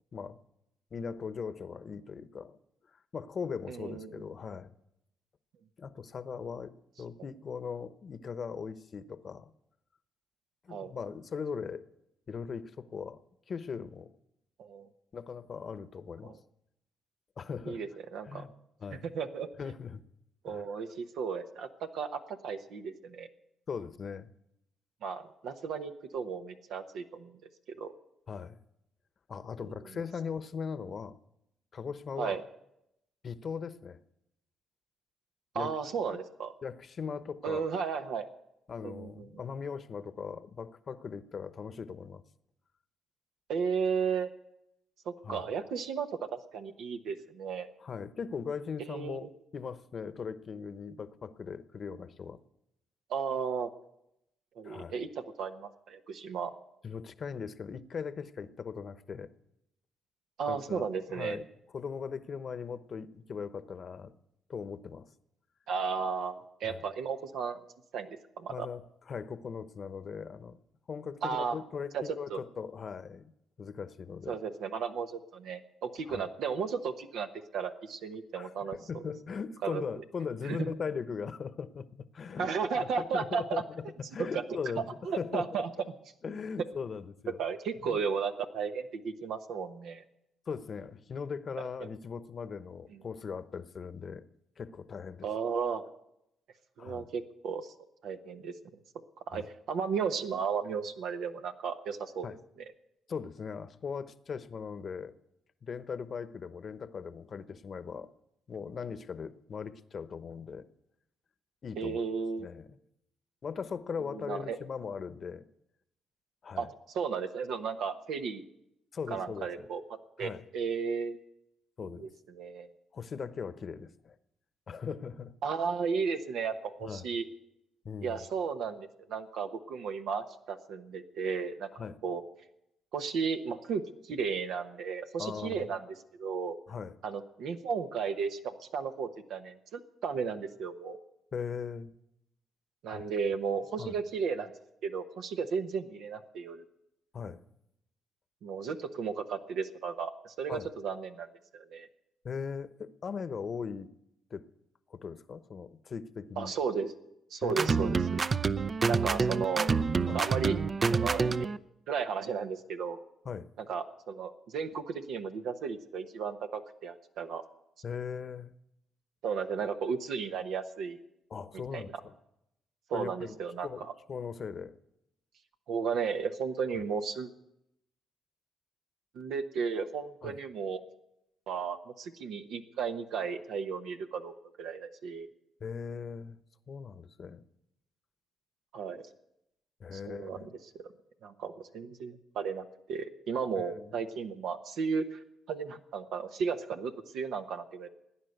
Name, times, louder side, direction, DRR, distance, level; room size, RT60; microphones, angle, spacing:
voice 1, 0.9-2.6 3.1-4.7 5.8-9.5 10.6-11.8 12.3-13.2 13.5-14.1 15.1-16.4 17.4-17.8 18.3-18.5 18.8-19.0 19.6-20.0 20.5-20.6 23.7-24.3 28.3-28.6 29.3-31.2 31.7-32.4 33.2-34.0 35.5-35.7 36.1-36.2 36.6-37.7 38.7-42.2 45.2-45.4 47.8-52.4 54.6-55.0 56.8-59.3 60.5-61.5 61.7-64.1 64.5-65.1 66.6-66.8 68.5-70.6 70.9-73.3 73.6-74.4 76.1-76.2 78.3-83.8 84.1-85.5 86.2-87.4 87.8-88.0 90.5-94.2 94.6-95.3 96.8-97.1 99.3-99.4 102.2-102.4 103.1-105.1 105.6-108.1 108.5-110.7 111.6-112.0 112.4-112.8 113.4-115.5 116.4-116.7 118.9-119.7 120.2-120.4 121.8-122.1 122.9-124.2 124.7-125.3 126.8-127.1 127.8-128.2 131.8-132.0 135.2-135.7 136.7-137.0 141.3-141.9 142.9-143.1 143.8-144.0 147.1-147.4 150.5-150.7 152.2-153.9 154.3-154.5 154.9-156.5 157.4-158.0 160.1-160.2 163.2-163.5 167.8-168.5 171.3-172.1 172.9-173.4 173.6-174.8 176.7-176.8 180.2-180.4 185.6-186.4 186.7-187.5 189.8-190.6 193.5-194.0, left 6 dB, 50° left, 13 dB, 0.9 m, -39 dB
voice 2, 3.7-4.1 10.7-10.9 14.6-14.9 16.2-16.4 17.7-18.5 19.1-19.5 20.4-23.3 25.0-27.4 27.7-27.9 29.6-29.7 32.2-32.4 35.5-36.5 37.4-38.3 38.8-39.3 43.5-44.3 45.0-47.7 48.9-49.3 53.1-53.7 54.6-56.5 60.4-61.4 65.7-67.6 67.9-68.7 71.2-71.6 71.9-72.4 74.3-77.3 77.5-79.0 79.6-79.8 80.4-80.7 82.4-83.6 84.2-84.3 84.8-85.7 87.4-90.0 91.8-91.9 95.2-95.8 96.8-97.7 98.0-98.5 99.3-102.3 111.8-112.5 114.1-114.6 116.6-116.7 116.9-118.4 119.1-121.2 121.8-122.1 122.3-122.7 125.4-127.3 128.0-131.7 132.0-132.2 132.9-135.8 136.2-136.6 137.0-141.0 142.8-144.5 144.8-146.6 148.4-151.3 151.5-151.9 156.4-156.9 157.3-158.2 158.9-159.7 160.1-160.6 160.9-161.5 161.9-163.0 163.7-167.4 169.2-171.0 171.7-171.8 172.9-173.9 175.7-177.3 179.1-180.8 181.5-185.3 188.7-189.1 189.9-190.5 190.7-190.9 191.2-195.2 195.5-197.9, right 6 dB, 75° right, 6 dB, 1.1 m, -34 dB
sound 1, 157.5-161.6, right 4 dB, 40° right, 0.6 m, -28 dB
17.0 x 9.9 x 8.0 m, 0.82 s
supercardioid pair, 65°, 0 cm